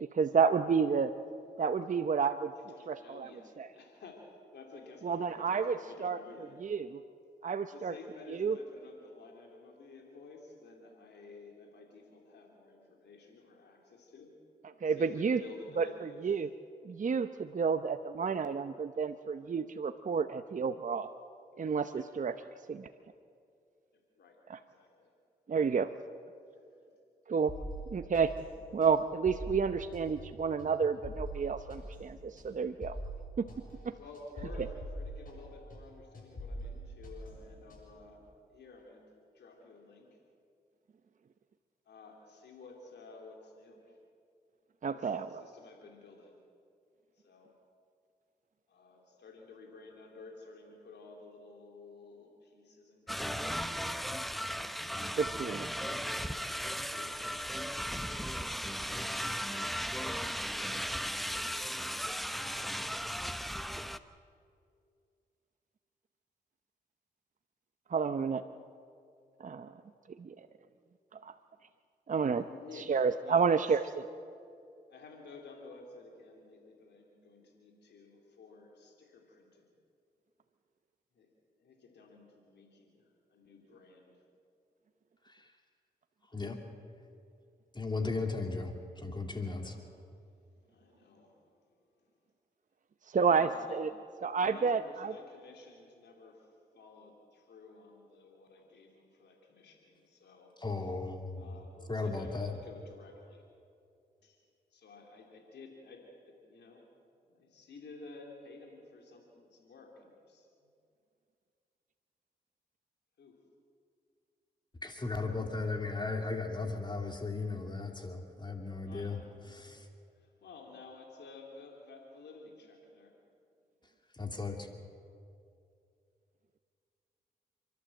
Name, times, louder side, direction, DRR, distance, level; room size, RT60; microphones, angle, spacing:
voice 1, 0.0-1.1 1.6-2.5 2.9-3.3 3.6-3.7 5.0-6.2 6.6-7.0 7.4-7.9 8.3-8.5 14.8-15.4 15.8-16.5 16.8-21.1 21.6-22.4 22.7-22.9 24.5-24.6 25.5-25.9 27.3-27.5 27.9-28.3 28.7-33.0 33.4-33.5 44.8-45.4 55.2-55.7 67.9-68.4 69.4-69.8 70.2-70.4 71.2-71.3 72.1-72.4 72.7-73.8 93.1-93.9 94.2-95.1, right 5 dB, 50° right, 10 dB, 0.8 m, -30 dB
voice 2, 2.7-6.6 7.7-14.4 14.8-16.2 21.9-22.1 24.1-25.1 26.6-26.8 34.0-38.2 38.5-40.2 41.8-44.0 44.9-46.4 47.2-47.5 48.7-54.1 54.7-63.2 72.4-73.8 74.9-79.7 81.1-81.3 81.6-84.2 89.4-89.9 90.7-91.6 93.2-94.0 94.4-100.6 101.3-103.5 104.2-104.4 104.7-106.9 107.3-110.5 113.2-113.4 118.8-119.8 120.2-123.1, left 3 dB, 80° left, 1 dB, 3.2 m, -53 dB
sound 1, 27.5-35.9 36.1-38.1, equal, 55° left, 7.5 m, -44 dB
sound 2, 53.1-64.0, equal, ahead, 0.9 m, -36 dB
voice 3, 87.7-89.7 100.6-101.5 101.9-102.5 114.8-119.2 119.5-119.9 124.1-124.7, left 3 dB, 25° left, 4 dB, 2.7 m, -36 dB
29.5 x 12.0 x 7.8 m, 2.4 s
cardioid pair, 55°, 17 cm